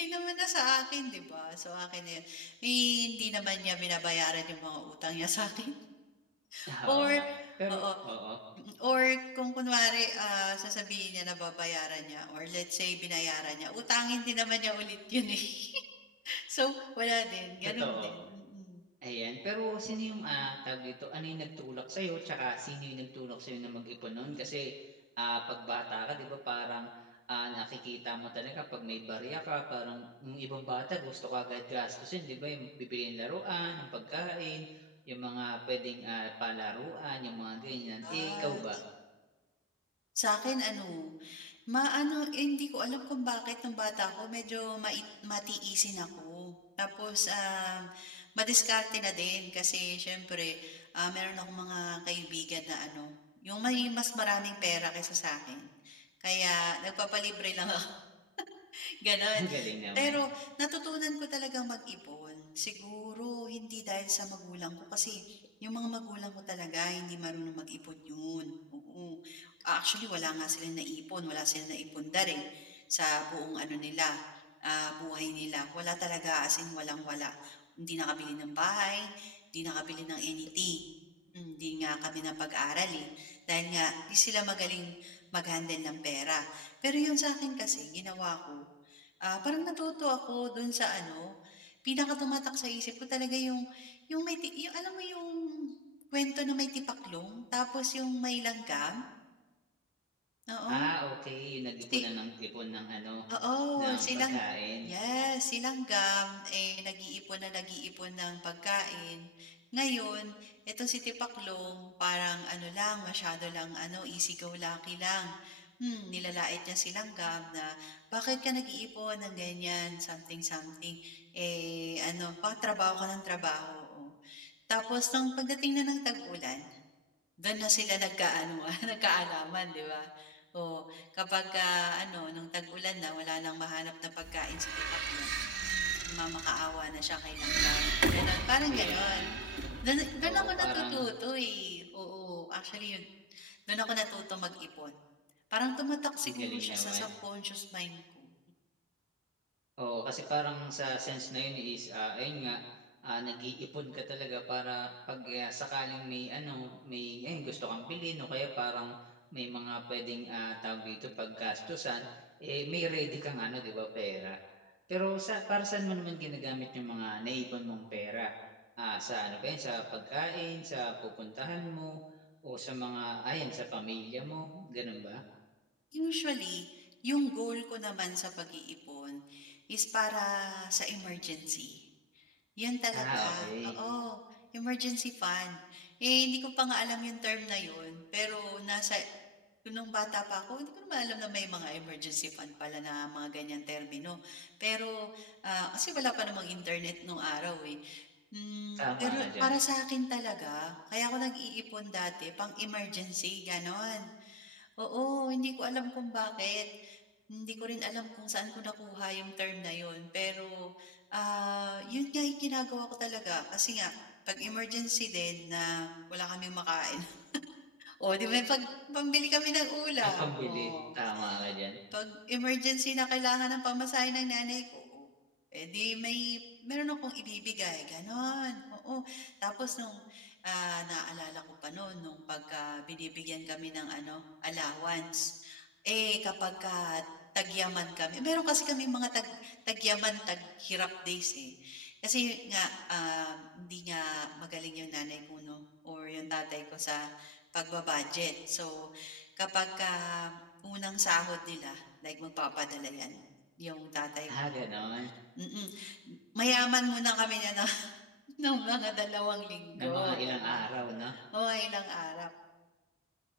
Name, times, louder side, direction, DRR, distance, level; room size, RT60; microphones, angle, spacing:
voice 1, 0.0-5.7 6.5-8.0 8.6-15.8 16.2-18.8 38.0-38.6 40.2-53.1 53.4-57.9 58.7-74.2 74.6-80.9 81.3-95.7 96.1-99.0 100.5-100.9 101.9-102.1 103.3-104.4 104.8-126.7 127.4-134.7 135.1-135.3 136.0-139.5 139.8-143.0 143.3-145.0 145.5-148.3 175.9-181.9 182.6-184.2 184.5-189.0 189.6-198.1 198.3-207.0 207.3-213.9 214.3-217.2 217.8-221.4 221.9-225.1 225.5-237.0 237.3-253.2 253.6-254.3 255.0-255.1 255.4-257.9 258.4-260.6 261.1-262.3, left 4 dB, 45° left, 3 dB, 2.9 m, -35 dB
voice 2, 6.7-7.2 7.6-8.4 17.6-18.1 19.0-38.8 59.3-60.1 100.7-103.3 103.8-104.9 138.6-139.4 140.2-141.0 146.3-147.1 149.8-152.6 153.0-168.3 168.8-172.0 172.4-175.2 182.9-183.8 198.8-199.5 220.0-221.8 254.3-255.1 259.7-261.2, right 2 dB, 45° right, -2 dB, 2.2 m, -38 dB
sound 1, 134.2-140.7, right 4 dB, 70° right, 5.2 m, -35 dB
27.5 x 21.0 x 4.6 m, 1.1 s
head